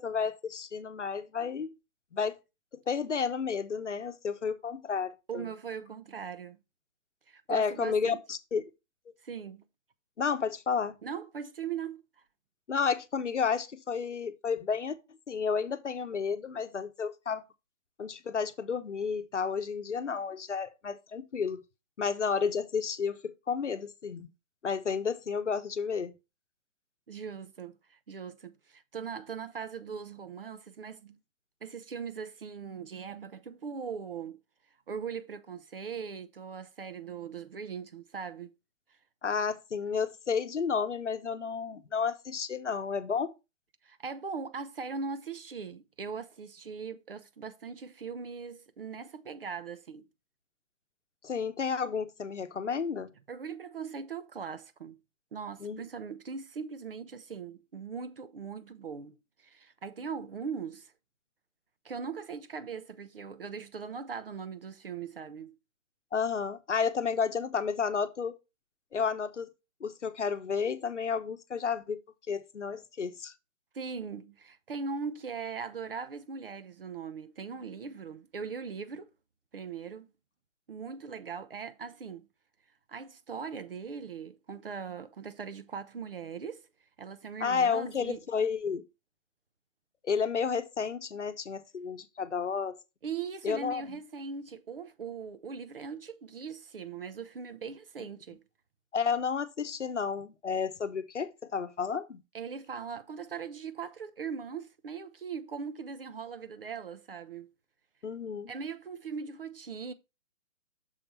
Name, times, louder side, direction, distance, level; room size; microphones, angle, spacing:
voice 1, 0.0-1.7 2.1-2.4 2.7-5.5 7.5-8.7 10.2-11.0 12.7-15.0 15.3-17.4 18.0-21.6 22.0-24.3 24.6-26.1 39.2-43.3 51.2-53.1 55.6-55.8 66.1-68.3 68.9-69.5 69.8-72.0 72.3-73.3 87.4-88.8 90.0-92.8 93.4-93.8 98.9-102.2 108.0-108.5, left 6 dB, 60° left, 0.9 m, -31 dB
voice 2, 5.3-6.6 7.3-8.2 9.2-9.6 11.0-12.0 27.1-31.2 31.6-34.4 34.9-38.5 43.8-50.1 53.3-55.0 55.3-60.9 61.8-65.5 73.7-79.1 79.5-80.1 80.7-82.3 82.9-86.7 87.0-88.2 93.0-98.4 102.3-107.5 108.5-109.9, right 6 dB, 45° right, 0.6 m, -40 dB
6.5 x 4.4 x 5.3 m
figure-of-eight pair, 135°, 40 cm